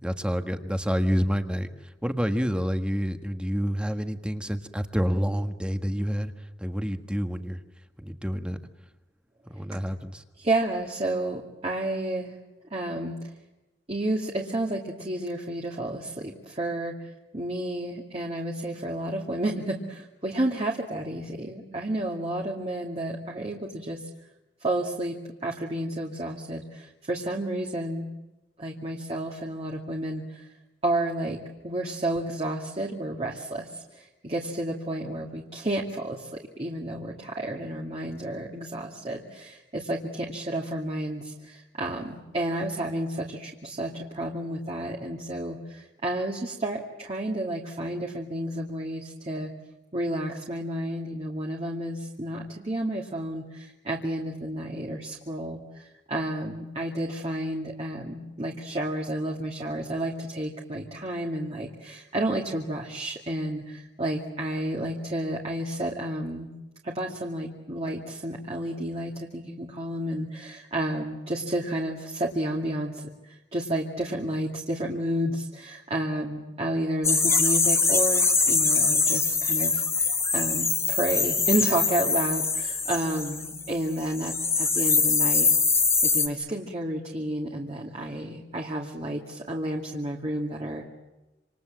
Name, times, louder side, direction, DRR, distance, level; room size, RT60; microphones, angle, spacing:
voice 1, 0.0-1.7 2.0-6.3 6.6-7.6 8.0-8.6 9.5-10.2, equal, 5° right, 7 dB, 1.5 m, -28 dB
voice 2, 10.4-12.3 12.7-13.3 13.9-24.0 24.6-25.1 25.4-28.1 28.6-30.5 30.8-31.4 31.6-49.5 49.9-66.5 66.8-85.5 86.0-90.8, right 1 dB, 35° right, -1 dB, 2.4 m, -31 dB
sound 1, 77.0-83.7 84.0-86.3, left 4 dB, 15° left, 2.1 m, -23 dB
27.5 x 27.0 x 7.6 m, 1.1 s
head